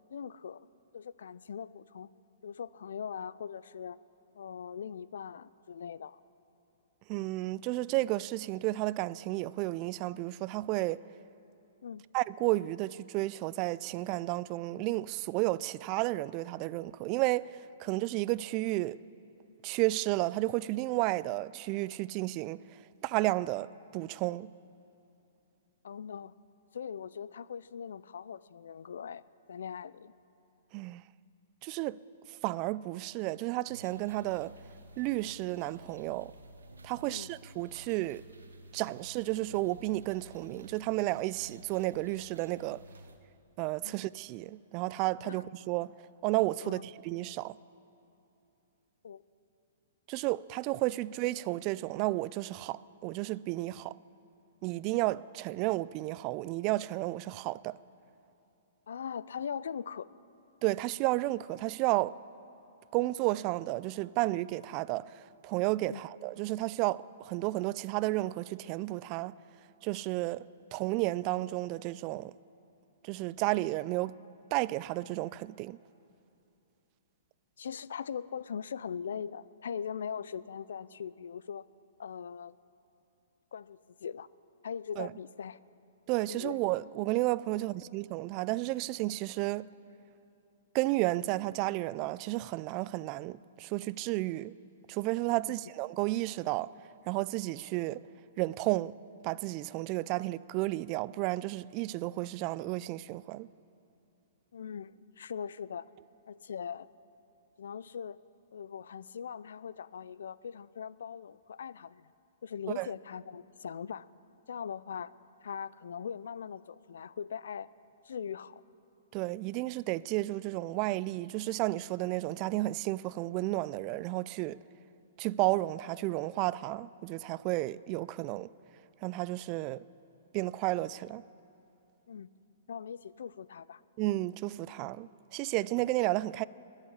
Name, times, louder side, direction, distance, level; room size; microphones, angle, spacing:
voice 1, 0.1-0.7 0.9-2.1 2.4-4.0 4.4-6.2 11.8-12.0 25.8-26.3 26.7-29.2 29.5-30.1 37.0-37.3 43.8-43.9 45.2-45.4 46.6-46.8 49.0-49.2 58.9-60.1 65.9-66.0 77.6-81.7 82.0-82.6 83.5-84.3 84.6-85.6 86.3-86.6 104.5-105.9 106.3-106.9 107.6-108.2 108.5-112.1 112.4-114.1 114.5-115.1 115.4-117.7 118.0-118.6 132.1-132.3 132.7-133.8, left 7 dB, 70° left, 0.4 m, -40 dB
voice 2, 7.1-11.0 12.1-19.0 19.6-24.5 30.7-31.0 31.6-32.0 32.3-34.5 35.0-36.3 36.8-38.2 38.7-42.8 43.6-45.9 46.2-47.6 50.1-53.9 54.6-57.8 60.6-62.2 62.9-69.3 69.8-70.5 70.7-72.3 73.0-74.2 74.5-75.8 85.0-85.1 86.1-89.7 90.7-94.5 94.9-96.7 97.1-98.0 98.4-98.9 99.2-103.5 112.8-112.9 119.1-124.6 125.2-128.5 129.0-129.9 130.3-131.2 134.0-136.5, right 18 dB, 40° right, 0.3 m, -32 dB
Bathroom tubes gurgling, 33.7-43.2, right 1 dB, 85° right, 1.3 m, -53 dB
20.5 x 7.3 x 9.7 m
hypercardioid pair, 120°, 0 cm